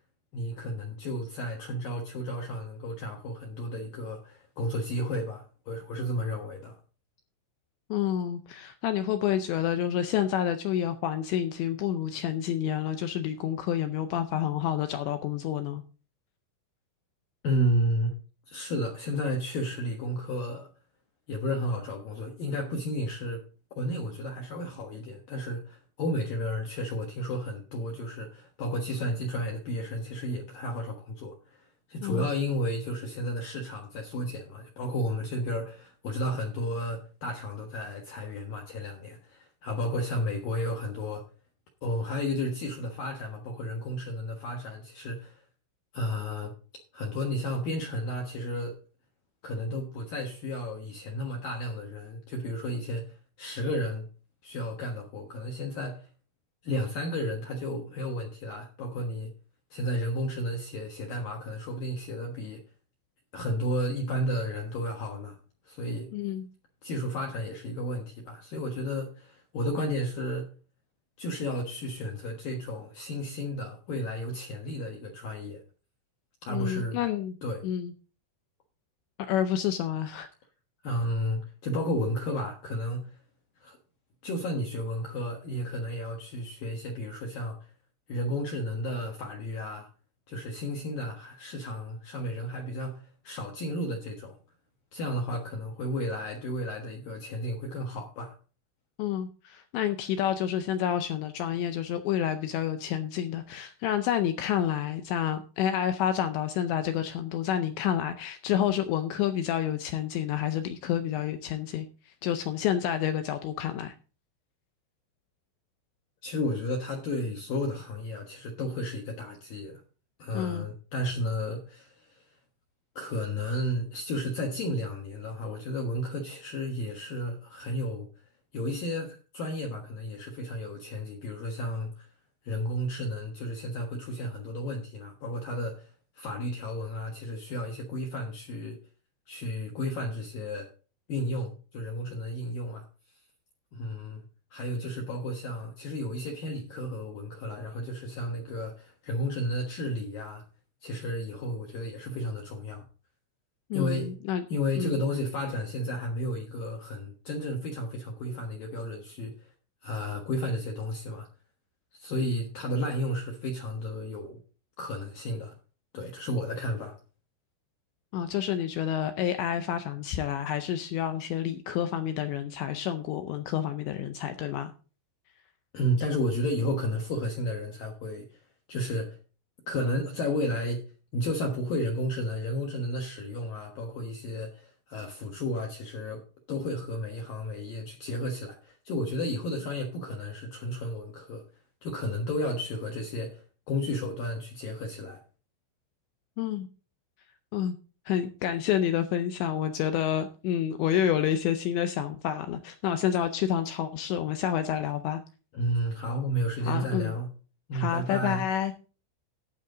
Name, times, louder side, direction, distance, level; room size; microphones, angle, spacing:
voice 1, 0.3-6.8 17.4-18.1 18.5-20.7 21.3-23.4 23.8-41.2 41.8-45.4 45.9-46.5 46.9-48.7 49.4-54.1 54.4-56.1 56.6-59.3 59.7-62.6 63.3-65.4 65.6-66.1 66.8-70.5 71.2-75.6 76.4-77.0 77.4-77.6 80.8-83.2 83.6-83.8 84.2-87.7 88.1-89.9 90.3-94.4 94.9-98.4 116.2-119.8 120.2-122.3 123.0-128.1 128.5-132.1 132.4-138.8 139.3-140.7 141.1-142.8 143.7-144.2 144.5-150.4 150.8-152.8 153.7-154.1 154.5-159.5 159.8-161.3 161.9-164.4 164.8-165.6 165.9-167.0 175.7-178.4 178.7-179.2 179.7-180.8 181.1-186.2 186.5-191.4 191.8-195.2 205.5-207.3 207.7-208.4, equal, 65° left, 2.3 m, -32 dB
voice 2, 7.9-15.8 32.0-32.3 66.1-66.5 76.5-77.4 77.6-77.9 79.3-80.3 99.0-114.0 120.3-120.6 153.7-154.4 154.8-155.0 168.1-174.7 196.4-196.7 197.5-197.8 198.1-205.2 206.6-207.1 207.7-208.7, left 10 dB, 85° left, 2.6 m, -29 dB
12.0 x 8.8 x 3.8 m
omnidirectional pair, 5.9 m